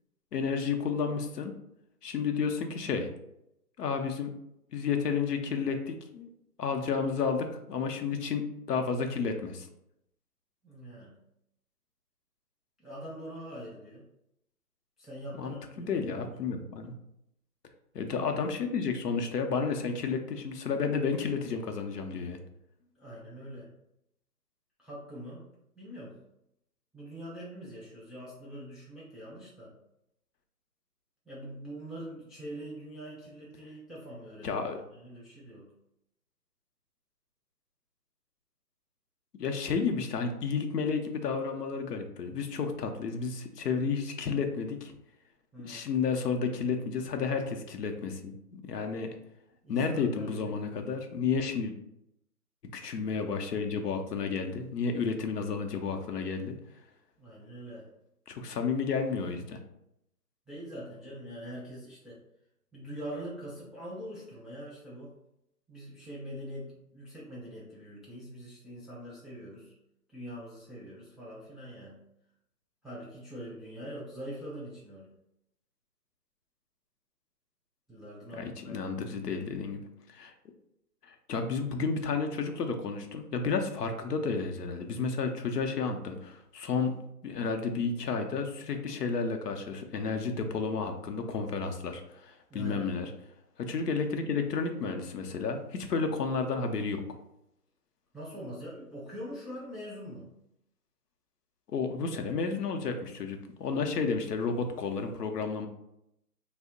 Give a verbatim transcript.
Enerjiyi kullanmışsın. Şimdi diyorsun ki şey, Aa bizim biz yeterince kirlettik. Alacağımızı aldık ama şimdi Çin daha fazla kirletmesin. Yani. Adam da ona hayır diyor. Sen yaptığını Mantıklı değil ya. biliyorsun. Bilmiyorum bana. E de adam şey diyecek sonuçta ya. Bana ne, sen kirlettin. Şimdi sıra bende, ben kirleteceğim, kazanacağım diyor yani. Aynen öyle. Hakkı mı? Bilmiyorum. Bu dünyada hepimiz yaşıyoruz. Ya aslında böyle düşünmek de yanlış da. Ya bu, bunların çevreyi, dünyayı kirlettiğini ilk defa mı öğreniyoruz? Ya Yani öyle bir şey de yok. ya şey gibi işte, hani iyilik meleği gibi davranmaları garip böyle. Biz çok tatlıyız. Biz çevreyi hiç kirletmedik. Hı. Şimdiden sonra da kirletmeyeceğiz. Hadi herkes kirletmesin. Yani neredeydin bu İnsanlar zamana şey. kadar? Niye şimdi küçülmeye başlayınca bu aklına geldi? Niye üretimin azalınca bu aklına geldi? Aynen öyle. Çok samimi gelmiyor o yüzden. Değil zaten canım. Yani herkes işte bir duyarlılık kasıp algı oluşturma ya işte bu. Biz bir şey medeniyet, yüksek medeniyetli bir ülkeyiz. Biz işte insanları seviyoruz. Dünyamızı seviyoruz falan filan yani. Halbuki hiç öyle bir dünya yok. Zayıfladığın için öyle. Yıllardır Ya hiç anlatmaya devam inandırıcı ediyoruz. değil dediğin gibi. Ya biz bugün bir tane çocukla da konuştum. Ya biraz farkında değiliz herhalde. Biz mesela çocuğa şey anlattım. Son bir- herhalde bir iki ayda sürekli şeylerle karşılaşıyoruz. Enerji depolama hakkında konferanslar, bilmem Ha, neler. Ya çocuk elektrik elektronik mühendisi mesela. Hiç böyle konulardan haberi yok. nasıl olmaz ya? Okuyor mu şu an mezun mu? O bu sene mezun olacakmış çocuk. Ona şey demişler, robot kolların programlama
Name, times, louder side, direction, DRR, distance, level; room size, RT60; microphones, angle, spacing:
voice 1, 0.3-1.5 2.0-3.1 3.8-4.3 4.7-6.3 6.6-8.4 8.7-9.7 15.4-16.9 17.9-22.4 34.4-34.8 39.4-44.9 45.6-49.1 49.7-51.7 52.6-56.5 58.3-59.6 78.3-79.8 80.1-80.3 81.0-86.9 87.2-93.1 93.6-97.0 101.7-105.7, left 5 dB, 75° left, 5 dB, 0.7 m, -31 dB
voice 2, 10.6-11.2 12.8-14.1 15.0-16.2 23.0-23.7 24.8-25.4 25.8-26.2 26.9-29.7 31.3-35.7 45.5-45.8 49.6-50.6 57.2-57.9 60.5-62.2 62.7-65.2 65.7-69.7 70.1-72.0 72.8-75.1 77.9-79.2 92.5-92.9 98.1-100.3, equal, ahead, -7 dB, 0.4 m, -43 dB
2.6 x 2.0 x 3.7 m, 0.80 s
hypercardioid pair, 170°, 47 cm